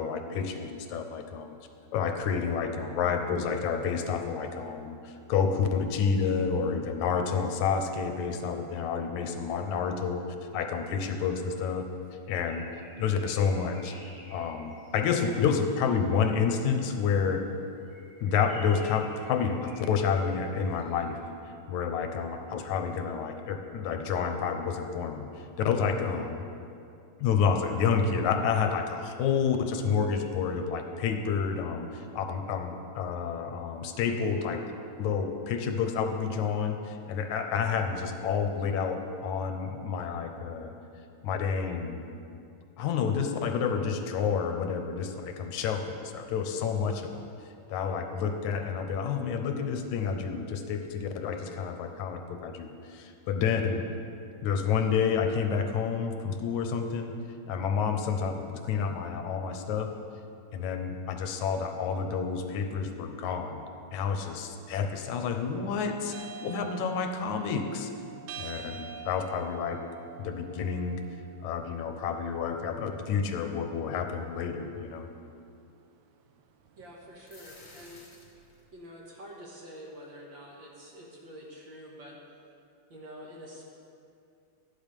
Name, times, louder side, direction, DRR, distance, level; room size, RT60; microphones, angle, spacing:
voice 1, 0.0-1.6 1.9-10.3 10.5-11.9 12.3-12.7 13.0-13.9 14.3-17.5 18.2-21.2 21.7-26.4 27.2-34.6 35.0-40.7 41.2-42.0 42.8-47.3 47.7-53.8 54.4-57.1 57.5-59.9 60.5-63.6 63.9-67.9 68.4-69.8 70.2-71.0 71.4-75.1, left 6 dB, 85° left, 6 dB, 2.2 m, -29 dB
Bird, 12.0-16.1 17.7-21.2, equal, 30° right, 3.8 m, -53 dB
sound 1, 66.1-78.2, right 7 dB, 80° right, 2.1 m, -48 dB
voice 2, 76.8-78.1 78.7-82.2 82.9-83.6, equal, 50° right, -3 dB, 1.8 m, -47 dB
sound 2, 77.0-78.7, left 3 dB, 35° left, 1.6 m, -53 dB
12.5 x 10.5 x 5.3 m, 2.5 s
omnidirectional pair, 3.3 m